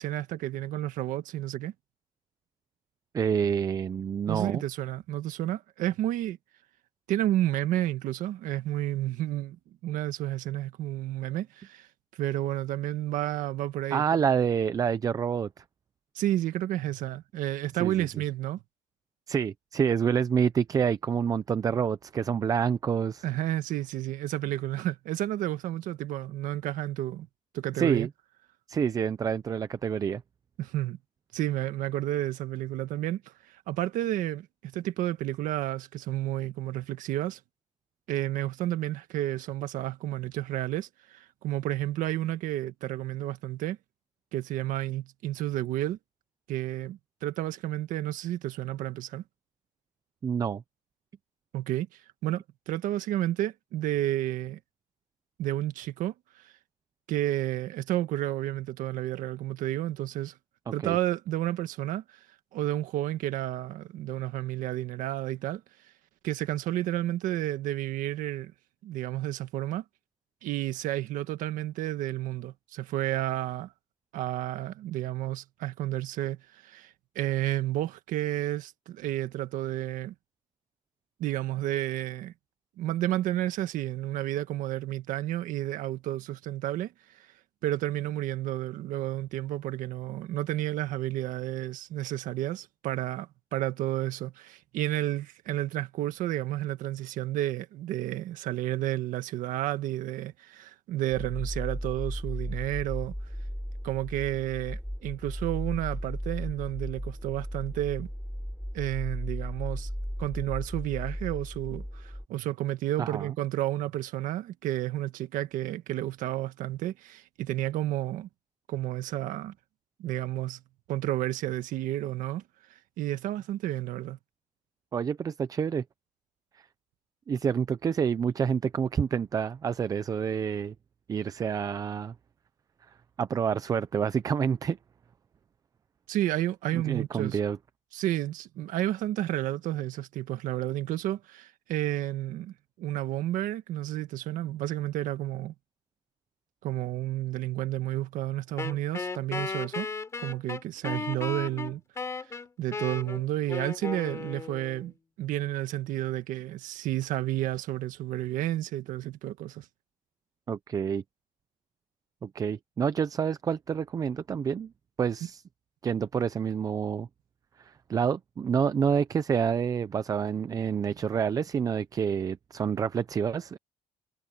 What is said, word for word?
escena esta que tiene con los robots y no sé qué. Eh, No sé si no. te suena, ¿no te suena? Es muy... Tiene un meme incluso, es muy... Una de sus escenas es como un meme, pero bueno, también va, va por ahí. Ah, la de la de Yo Robot. Sí, sí, creo que es esa. Eh, está Sí, Will sí, sí. Smith, ¿no? Sí, sí, es Will Smith y que hay como un montón de robots que son blancos. Ajá, sí, sí, sí, esa película. ¿Esa no te gusta mucho? Tipo, no encaja en tu, tu categoría. Sí, sí, sí, entra dentro de la categoría. Sí, me, me acordé de esa película también. Aparte de este tipo de películas que son muy como reflexivas, eh, me gustan también las que son basadas como en hechos reales. Como por ejemplo hay una que te recomiendo bastante, que se llama In- Into the Wild, que trata básicamente, no sé si te suena para empezar. No. Ok, bueno, trata básicamente de, de un chico que esto ocurrió obviamente todo en la vida real, como te digo, entonces Ok, trataba de, de una persona o de un joven que era de una familia adinerada y tal, que se cansó literalmente de, de vivir, digamos, de esa forma y se aisló totalmente del mundo. Se fue a, a digamos, a esconderse en bosques, eh, trató de, digamos, de, man- de mantenerse así, en una vida como de ermitaño y de autosustentable, pero terminó muriendo de- luego de un tiempo porque no, no tenía las habilidades necesarias para, para todo eso. Y en el, en el transcurso, digamos, en la transición de, de salir de la ciudad y de, de renunciar a todo su dinero, como que incluso hubo una parte en donde le costó bastante, eh, digamos, continuar su viaje o su, o su acometido porque ajá. encontró a una persona que es una chica que, que le gustaba bastante y tenía como, como esa, digamos, controversia de si ir o no. Y está bastante bien, la verdad. Oye, pero está chévere. Y siento que sí hay mucha gente como que intenta hacer eso de irse a, a probar suerte, básicamente, Sí, hay, hay eh, con muchos. videos. Sí, s- hay bastantes relatos de esos tipos, la verdad. Incluso en una Bomber, que no sé si te suena, básicamente era como como un delincuente muy buscado en Estados Unidos, también hizo eso, como que, que se aisló del, de todo el mundo y a él sí le, le fue bien en el sentido de que sí sabía sobre supervivencia y todo ese tipo de cosas. Ok, ok. No, yo sabes cuál te recomiendo también. Pues yendo por ese mismo lado, no, no de que sea de, basado en, en hechos reales, sino de que son reflexivas.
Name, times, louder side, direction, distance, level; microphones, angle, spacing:
voice 1, 0.0-1.7 4.3-6.4 7.1-9.6 9.8-11.9 12.2-14.0 16.1-18.6 23.2-27.3 27.5-28.1 30.6-31.0 31.3-37.4 38.1-43.8 44.3-46.0 46.5-49.2 51.5-51.9 52.2-54.6 55.4-56.1 56.4-56.5 57.1-60.4 60.7-62.0 62.5-65.6 66.2-68.5 68.8-69.8 70.4-73.7 74.1-80.1 81.2-82.3 82.8-87.3 87.6-103.1 103.8-108.1 108.7-109.9 110.2-118.3 118.7-119.5 120.0-120.6 120.9-122.4 122.7-124.2 136.1-137.4 137.9-145.5 146.6-149.9 150.2-151.8 152.6-159.7, right 14 dB, 75° right, 1.6 m, -31 dB
voice 2, 3.1-4.6 13.9-15.6 17.8-18.1 19.3-23.2 27.8-28.1 28.7-30.2 50.2-50.6 60.8-61.0 113.0-113.3 124.9-125.8 127.3-130.7 131.1-132.1 133.2-134.8 136.7-137.6 160.5-161.0 162.2-164.7 165.0-165.4 165.8-167.1 167.6-173.6, right 7 dB, 25° right, 0.4 m, -28 dB
sound 1, 101.1-112.3, equal, ahead, 6.4 m, -36 dB
Wind instrument woodwind instrument, 148.6-154.9, left 4 dB, 20° left, 5.1 m, -35 dB
cardioid pair, 160°, 13 cm